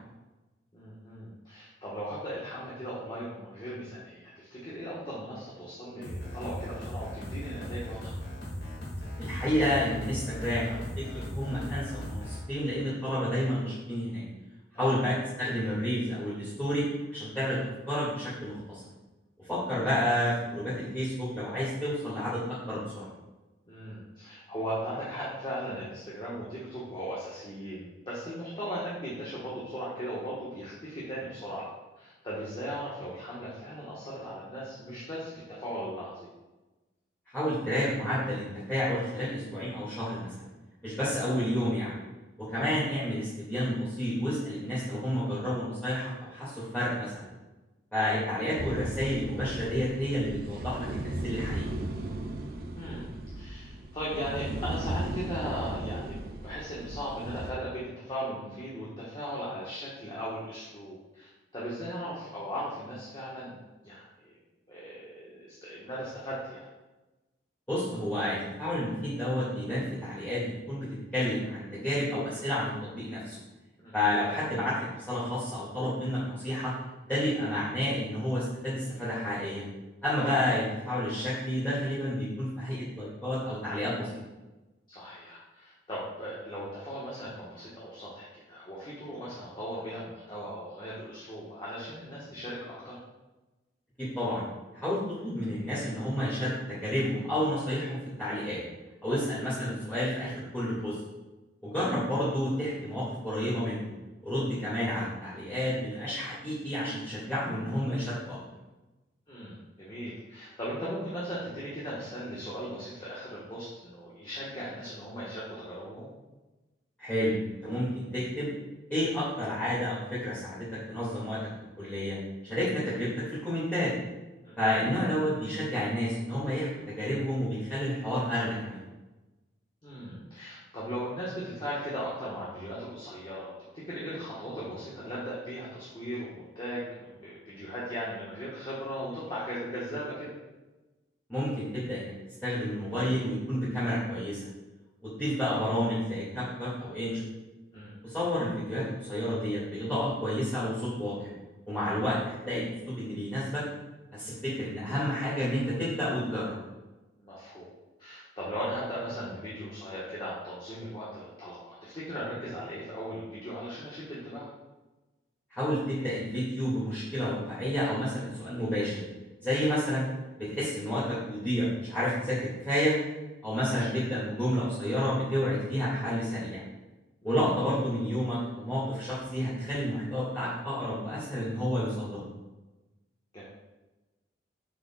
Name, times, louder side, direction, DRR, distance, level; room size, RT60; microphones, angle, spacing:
voice 1, 0.7-8.2 14.7-14.9 23.7-31.7 32.0-36.3 41.0-41.1 52.7-63.5 63.8-64.4 64.7-66.7 73.8-74.1 80.1-80.3 84.9-93.0 99.0-99.2 109.3-116.1 124.4-124.6 129.8-140.3 147.7-147.9 157.2-157.7 158.0-164.5 173.8-174.0 177.2-177.5 183.3-183.5, equal, 25° left, -7 dB, 1.4 m, -38 dB
sound 1, 6.0-12.4, equal, 70° left, 2.0 m, -38 dB
voice 2, 9.2-11.1 11.3-14.2 14.8-17.6 17.9-18.8 19.4-23.1 37.3-38.4 38.7-40.3 40.8-41.9 42.4-47.1 47.9-50.8 51.0-51.6 67.7-70.9 71.1-73.4 73.9-76.7 77.1-79.6 80.0-84.2 94.0-94.5 94.7-98.6 99.0-101.0 101.6-103.9 104.2-108.4 117.0-117.4 117.6-118.5 118.9-121.4 121.8-122.2 122.4-123.9 124.6-128.8 141.3-142.1 142.4-144.4 145.0-147.2 148.0-151.3 151.7-153.6 154.1-156.6 165.5-169.0 169.4-170.0 170.4-172.9 173.4-176.6 177.2-182.2, equal, 10° left, -12 dB, 2.2 m, -30 dB
sound 2, 48.5-57.5, right 1 dB, 55° right, 0.6 m, -36 dB
7.9 x 6.9 x 2.4 m, 1.1 s
head